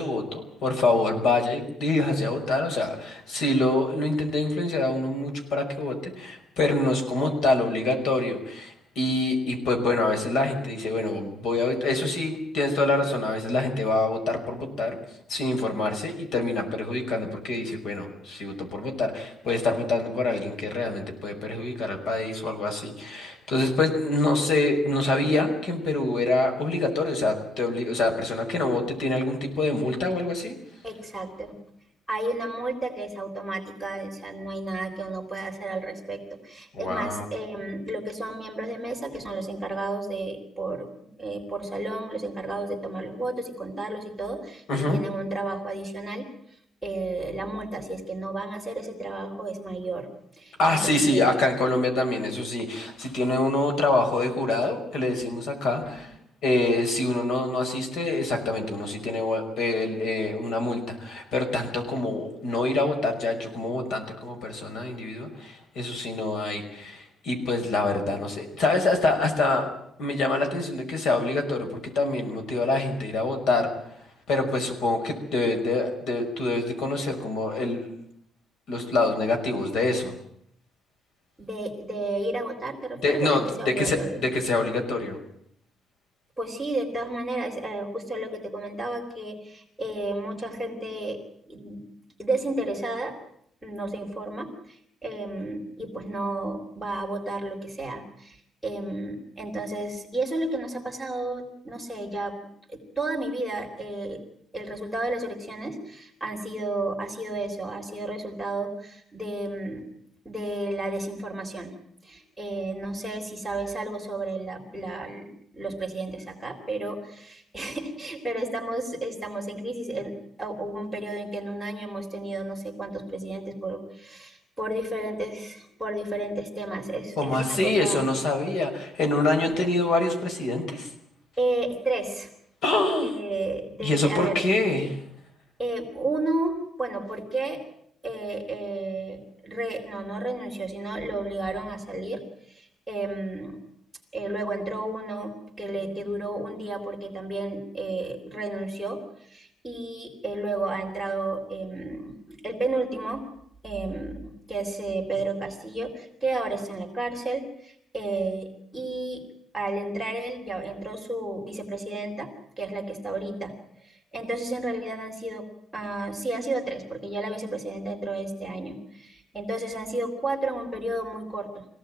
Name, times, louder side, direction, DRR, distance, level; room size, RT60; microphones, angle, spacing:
voice 1, 0.0-15.0 15.3-30.5 36.7-37.3 44.7-45.0 50.6-56.1 56.4-69.7 70.0-73.7 74.3-77.9 78.7-80.1 83.0-85.2 127.2-130.9 132.6-133.1 133.8-135.0, left 2 dB, 65° left, 6 dB, 5.6 m, -26 dB
voice 2, 30.8-31.6 32.1-40.9 41.2-50.1 50.4-51.2 55.8-56.0 81.4-84.2 86.4-91.2 91.5-91.8 92.2-93.1 93.6-102.4 102.7-104.2 104.5-109.9 110.3-111.8 112.0-128.0 129.4-129.5 131.4-132.3 133.0-134.5 135.6-137.6 138.0-142.2 142.5-143.6 144.1-153.3 153.6-159.2 159.5-162.3 162.6-163.5 163.8-165.4 165.7-171.7, right 2 dB, ahead, -1 dB, 3.8 m, -32 dB
24.5 x 17.5 x 9.0 m, 0.71 s
cardioid pair, 165°, 0 cm